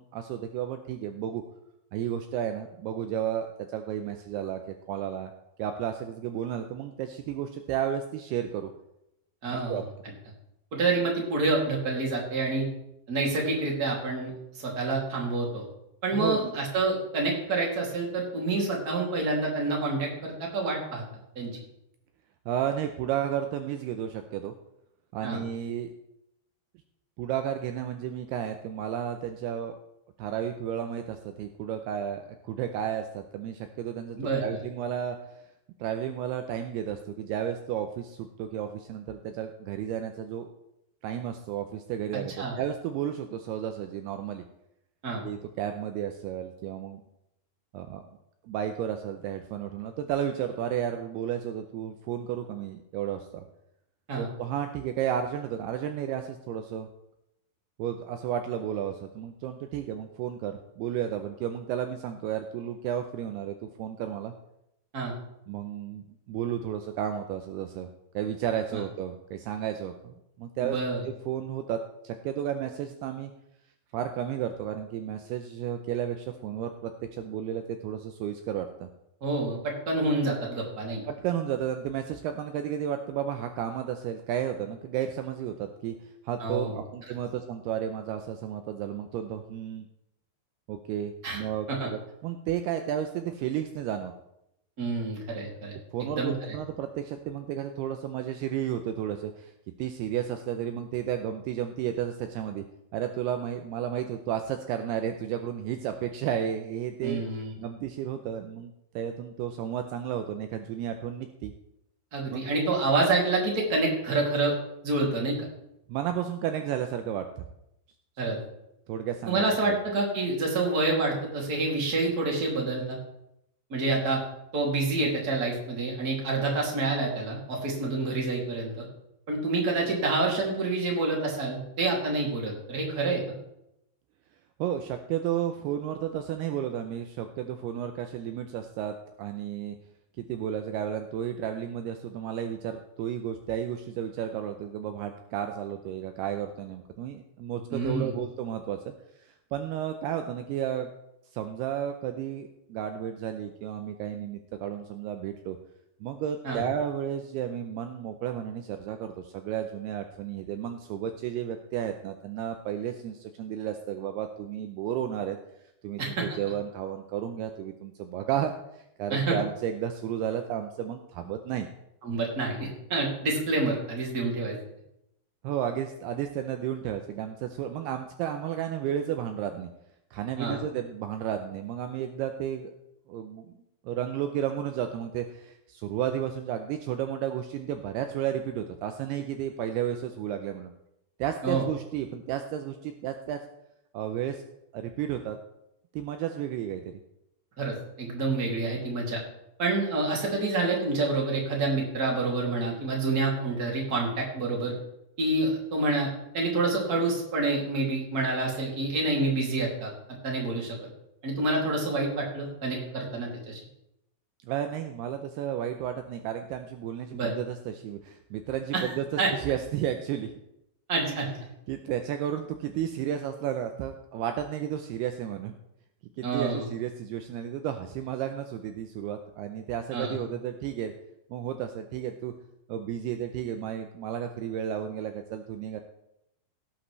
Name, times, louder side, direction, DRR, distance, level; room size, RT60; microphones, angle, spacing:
voice 1, 0.0-1.4 1.9-5.3 5.6-8.7 9.5-9.8 16.1-16.5 22.5-24.5 25.1-25.9 27.2-29.8 30.2-35.2 35.8-40.5 41.0-44.4 45.2-47.0 47.7-48.0 48.4-53.4 54.1-56.9 57.8-64.3 65.5-67.9 68.1-70.8 71.1-73.3 73.9-78.9 81.1-85.9 86.3-89.9 90.7-94.1 95.9-99.5 99.8-102.6 102.9-107.2 107.6-111.5 112.3-112.5 115.9-117.4 118.9-119.8 134.6-139.8 140.2-148.9 149.2-150.9 151.3-155.6 156.0-165.4 165.8-168.5 169.0-171.7 175.4-179.7 180.1-182.7 183.1-183.6 183.8-190.7 191.2-193.4 193.9-194.4 194.7-195.4 195.9-196.9 214.4-220.3 221.1-221.2 221.7-225.5 226.2-230.9 231.3-232.3 232.7-235.8, right 10 dB, 90° right, 7 dB, 2.3 m, -32 dB
voice 2, 9.4-9.8 10.7-12.7 13.1-15.6 16.0-21.0 21.4-21.6 25.2-25.4 34.2-34.6 42.4-42.6 45.0-45.2 54.1-54.3 64.9-65.2 68.7-68.8 70.6-71.0 79.2-81.0 86.4-86.7 91.2-91.4 91.7-91.9 94.8-96.3 107.0-107.5 112.1-114.5 114.8-115.4 118.2-118.4 119.3-123.0 123.7-124.2 124.5-128.9 129.3-133.2 147.7-148.1 156.4-156.6 166.0-166.2 169.1-169.3 172.0-174.6 180.4-180.6 191.4-191.7 197.6-199.2 199.6-204.7 205.2-209.9 210.2-210.8 211.2-213.6 217.1-217.3 218.7-219.3 220.9-221.3 226.2-226.7 229.9-230.2, right 3 dB, 30° right, -2 dB, 2.0 m, -28 dB
17.5 x 8.6 x 3.2 m, 0.83 s
omnidirectional pair, 5.3 m